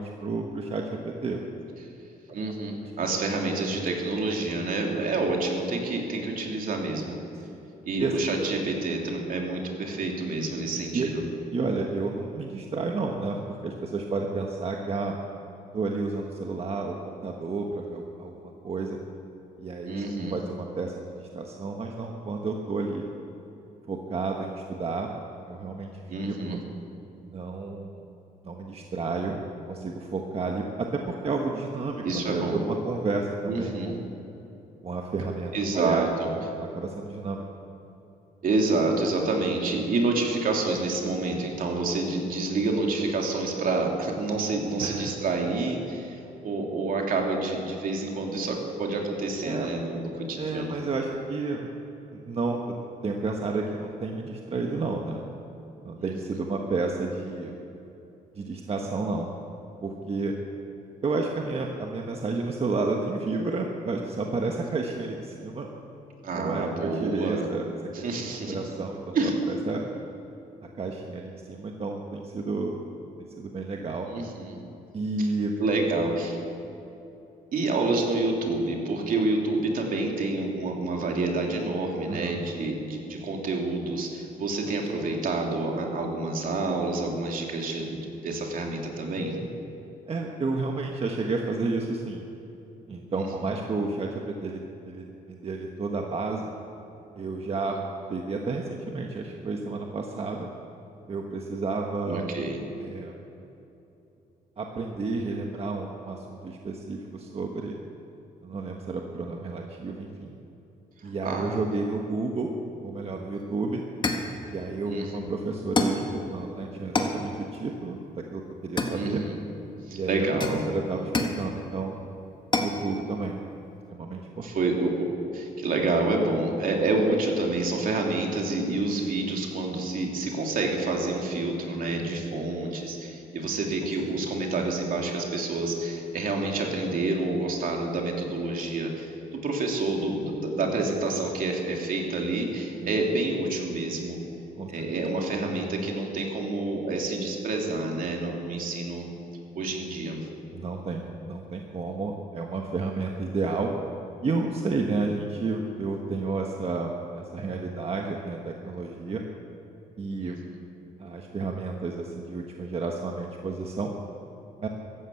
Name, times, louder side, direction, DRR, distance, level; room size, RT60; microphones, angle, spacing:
voice 1, 0.0-1.4 2.8-2.9 7.4-7.6 8.0-8.1 10.9-11.1 11.5-15.2 15.7-19.0 19.6-20.0 20.3-23.1 23.9-25.1 25.5-26.6 27.2-28.0 28.4-29.4 29.7-34.0 34.8-37.4 44.8-45.0 49.4-49.7 50.4-51.7 52.1-52.7 53.0-55.3 55.8-57.6 58.3-59.3 59.8-60.3 61.0-65.7 66.3-67.7 68.0-68.1 68.5-69.9 70.7-72.8 73.4-74.1 74.9-75.5 82.1-82.4 84.9-85.1 89.2-89.5 90.1-92.2 92.9-94.6 94.9-96.5 97.2-97.8 98.1-100.5 101.1-102.3 102.8-103.1 104.6-107.8 108.4-110.3 111.0-112.5 112.8-113.8 114.5-119.2 119.9-120.2 120.7-122.0 122.5-123.4 123.9-124.5 132.0-132.2 142.8-143.0 144.6-144.7 145.4-145.5 150.5-153.7 154.2-159.2 160.0-160.4 161.0-163.9 164.6-164.7, right 3 dB, 40° right, 1 dB, 1.4 m, -31 dB
voice 2, 2.3-7.2 7.8-11.2 19.8-20.3 26.1-26.6 32.0-32.6 33.5-33.9 35.5-36.3 38.4-50.7 56.0-56.1 66.2-67.5 67.9-68.6 69.1-69.3 74.0-74.6 75.2-75.3 75.6-76.4 77.5-89.4 93.2-93.4 97.7-97.8 102.1-102.6 111.2-111.6 114.8-115.2 118.9-119.4 119.9-120.6 124.4-125.1 125.3-144.2 144.7-149.0 149.5-150.2 160.2-160.6, right 2 dB, 65° right, 1 dB, 2.9 m, -28 dB
sound 1, 113.3-113.5 114.0-114.4 115.8-116.1 117.0-117.2 118.8-119.4 120.4-121.5 122.5-122.8, left 2 dB, 30° left, 1.7 m, -27 dB
14.5 x 12.0 x 8.4 m, 2.9 s
cardioid pair, 105°, 15 cm